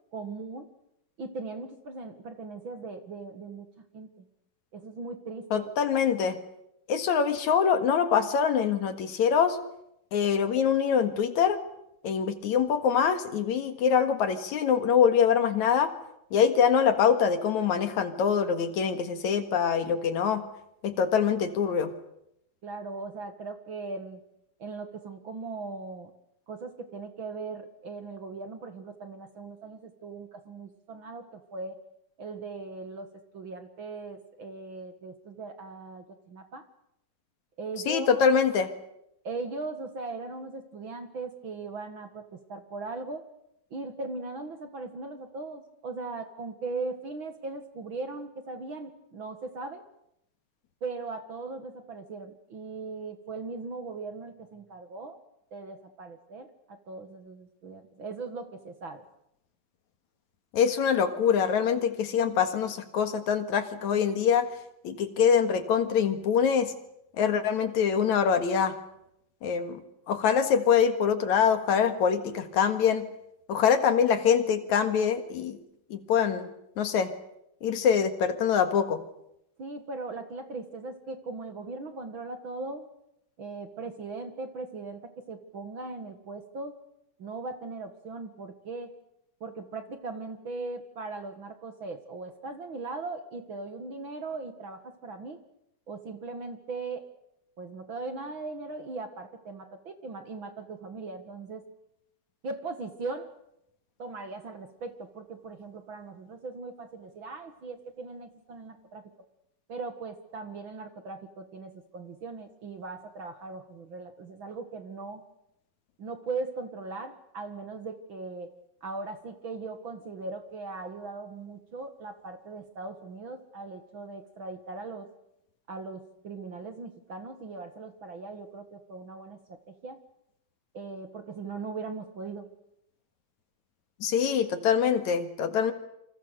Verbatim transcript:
común y tenían muchas pertenencias de, de, de mucha gente. Eso es muy triste. Totalmente. Eso lo vi yo, lo, no lo pasaron en los noticieros, eh, lo vi en un hilo en Twitter, e investigué un poco más y vi que era algo parecido y no, no volví a ver más nada. Y ahí te dan, ¿no?, la pauta de cómo manejan todo lo que quieren que se sepa y lo que no. Es totalmente turbio. Claro, o sea, creo que en, en lo que son como cosas que tiene que ver en el gobierno, por ejemplo, también hace unos años estuvo un caso muy sonado que fue el de los estudiantes eh, de estos de Ayotzinapa. Ellos, sí, totalmente. Ellos, o sea, eran unos estudiantes que iban a protestar por algo y terminaron desapareciéndolos a todos. O sea, ¿con qué fines? ¿Qué descubrieron? ¿Qué sabían? No se sabe, pero a todos los desaparecieron. Y fue el mismo gobierno el que se encargó de desaparecer a todos esos estudiantes. Eso es lo que se sabe. Es una locura, realmente, que sigan pasando esas cosas tan trágicas hoy en día y que queden recontra impunes, es realmente una barbaridad. Eh, ojalá se pueda ir por otro lado, ojalá las políticas cambien, ojalá también la gente cambie y, y puedan, no sé, irse despertando de a poco. Sí, pero aquí la tristeza es que como el gobierno controla todo, eh, presidente, presidenta que se ponga en el puesto no va a tener opción. ¿Por qué? Porque prácticamente para los narcos es o estás de mi lado y te doy un dinero y trabajas para mí, o simplemente pues no te doy nada de dinero y aparte te mato a ti y mato, y mato a tu familia. Entonces, ¿qué posición tomarías al respecto? Porque, por ejemplo, para nosotros es muy fácil decir, ay, sí, es que tienen nexos con el narcotráfico, pero pues también el narcotráfico tiene sus condiciones y vas a trabajar bajo sus reglas. Entonces, es algo que no, no puedes controlar, al menos de que ahora sí que yo considero que ha ayudado mucho la parte de Estados Unidos al hecho de extraditar a los a los criminales mexicanos y llevárselos para allá. Yo creo que fue una buena estrategia, eh, porque si no, no hubiéramos podido. Sí, totalmente, totalmente.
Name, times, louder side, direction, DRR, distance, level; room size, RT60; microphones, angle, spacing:
voice 1, 0.1-0.7 1.2-3.7 3.9-4.3 4.7-5.7 22.6-24.2 24.6-26.1 26.5-31.8 32.2-33.1 33.3-36.7 37.6-38.3 39.2-43.2 43.7-49.8 50.8-55.2 55.5-59.0 79.6-82.9 83.4-86.8 87.2-88.9 89.4-95.4 95.9-97.0 97.6-101.7 102.4-103.3 104.0-109.1 109.7-115.2 116.0-118.5 118.8-125.1 125.7-130.0 130.7-132.5, right 3 dB, 45° right, 8 dB, 2.1 m, -39 dB
voice 2, 5.5-6.4 6.9-9.6 10.1-11.6 12.0-15.9 16.3-20.5 20.8-21.9 37.9-38.7 60.5-64.5 64.8-66.7 67.2-68.8 69.4-73.1 73.5-75.6 75.9-76.5 76.8-77.1 77.6-79.0 134.0-135.7, left 7 dB, 70° left, 9 dB, 2.9 m, -24 dB
28.0 x 26.5 x 6.7 m, 0.81 s
omnidirectional pair, 3.6 m